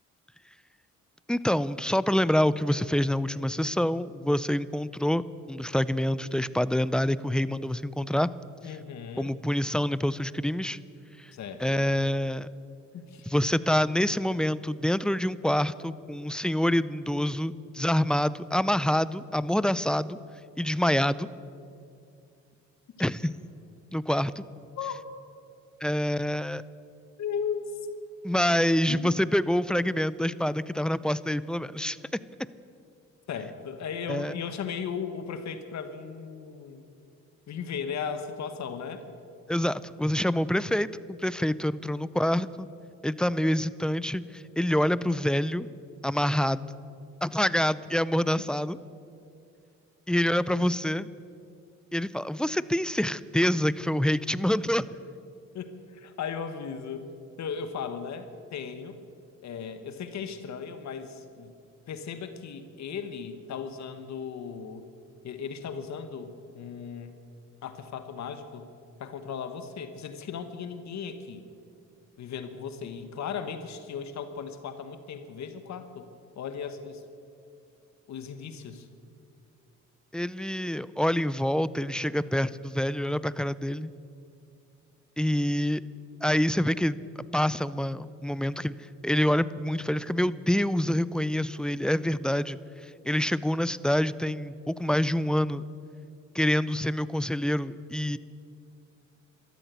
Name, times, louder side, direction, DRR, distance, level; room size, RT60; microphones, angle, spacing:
voice 1, 1.3-5.2 5.5-8.3 9.2-10.8 11.2-11.3 11.6-12.5 13.3-20.2 20.6-21.3 23.0-23.3 23.9-24.4 25.8-26.6 28.2-32.0 34.1-34.3 39.5-42.7 43.0-45.7 46.0-46.7 47.2-48.8 50.1-51.1 51.9-54.9 80.1-83.9 85.2-85.8 86.2-87.0 87.3-88.7 89.0-95.6 96.3-98.2, left 1 dB, 5° left, 17 dB, 0.4 m, -26 dB
voice 2, 8.6-9.3 11.3-11.9 12.9-13.3 14.1-14.2 24.8-25.0 27.2-27.7 28.8-29.2 33.3-36.9 37.5-39.0 55.5-57.1 57.4-59.0 59.4-61.5 61.9-64.8 65.2-67.2 67.6-68.7 69.0-71.4 72.2-76.1 76.4-77.0 78.1-78.9, left 6 dB, 65° left, 9 dB, 1.3 m, -36 dB
13.5 x 13.0 x 8.2 m, 2.5 s
cardioid pair, 90°, 30 cm